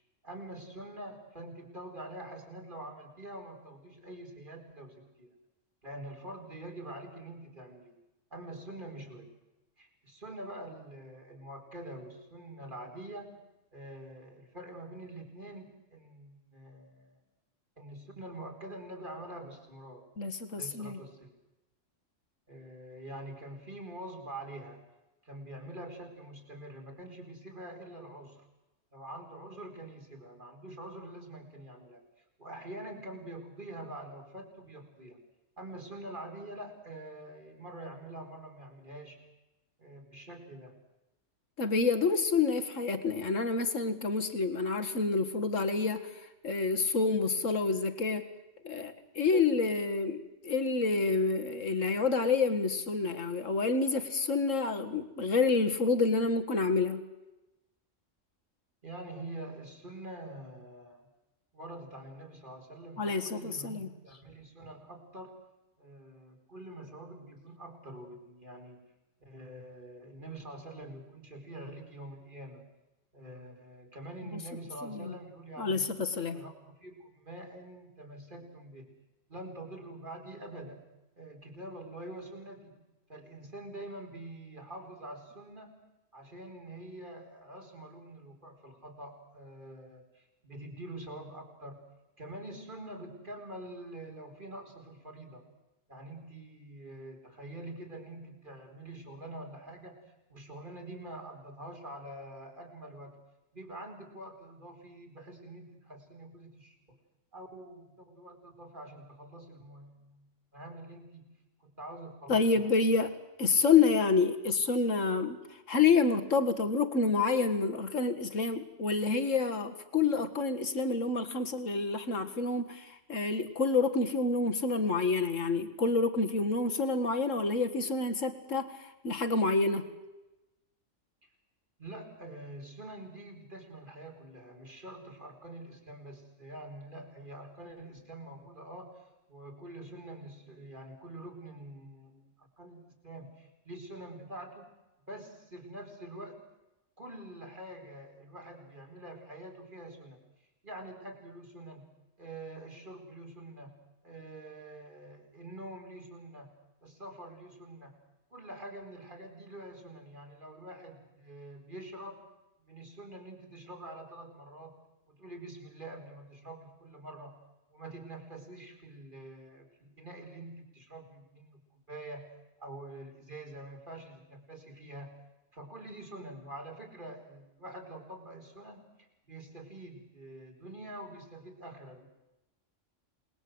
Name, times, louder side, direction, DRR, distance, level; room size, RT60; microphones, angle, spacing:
voice 1, 0.2-5.3 5.8-8.0 8.3-9.3 9.8-13.3 13.7-17.2 17.8-20.0 20.5-21.3 22.5-24.8 25.2-28.5 28.9-32.0 32.4-35.2 35.6-39.2 39.8-40.8 58.8-61.1 61.5-65.4 65.8-68.8 69.2-72.6 73.1-75.9 76.3-78.9 79.3-80.8 81.2-82.7 83.1-85.8 86.1-91.8 92.2-95.4 95.9-103.2 103.5-107.0 107.3-110.2 110.5-111.2 111.6-112.7 131.2-131.3 131.8-144.7 145.1-146.4 147.0-150.2 150.6-151.9 152.2-153.8 154.0-156.5 156.8-157.9 158.3-162.2 162.6-164.8 165.1-167.4 167.7-171.6 171.9-172.3 172.6-175.1 175.5-182.1, right 1 dB, 40° right, 2 dB, 4.8 m, -46 dB
voice 2, 20.2-21.0 41.6-46.1 46.4-48.3 48.6-57.0 63.0-63.9 74.8-75.1 75.6-76.4 112.3-113.1 113.4-115.4 115.7-129.9, left 4 dB, 80° left, 7 dB, 2.2 m, -28 dB
28.0 x 20.5 x 7.9 m, 0.98 s
omnidirectional pair, 1.3 m